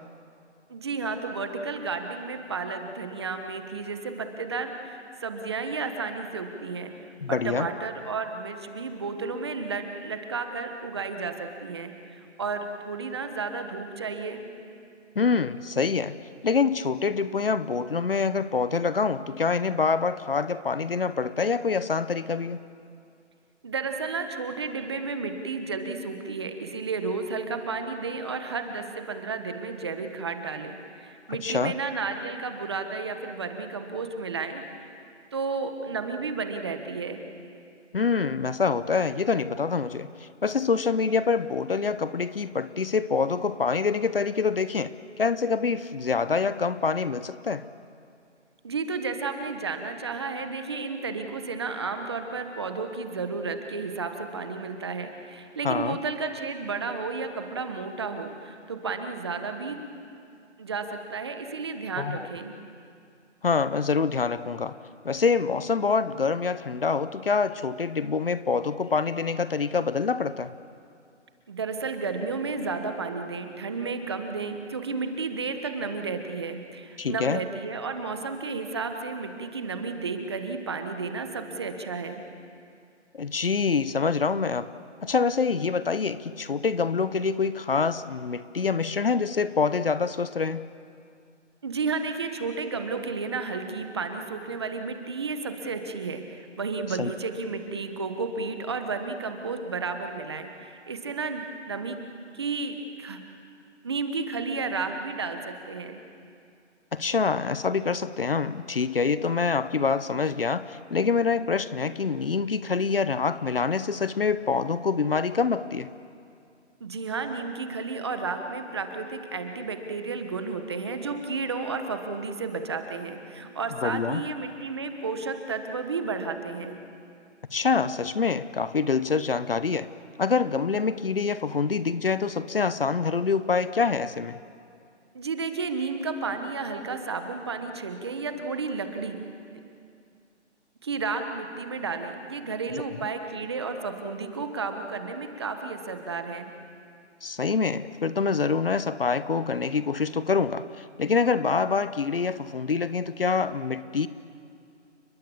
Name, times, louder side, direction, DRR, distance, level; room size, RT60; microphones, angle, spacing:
voice 1, 0.7-14.5 23.6-34.6 35.3-37.2 48.6-59.8 60.6-62.5 71.5-82.2 91.6-102.0 102.3-103.2 103.8-106.0 116.8-126.8 135.1-139.2 140.8-146.5, right 4 dB, 20° right, 7 dB, 1.2 m, -32 dB
voice 2, 7.2-7.7 15.2-16.2 16.4-22.6 31.4-31.7 37.9-47.7 55.6-56.0 62.0-62.3 63.4-64.8 65.0-70.5 77.0-77.4 83.1-84.7 85.0-90.7 97.0-97.1 106.9-115.9 123.8-124.2 127.5-129.9 130.2-134.4 147.2-154.1, left 5 dB, 50° left, 15 dB, 0.8 m, -26 dB
29.5 x 22.5 x 7.2 m, 2.4 s
hypercardioid pair, 170°, 36 cm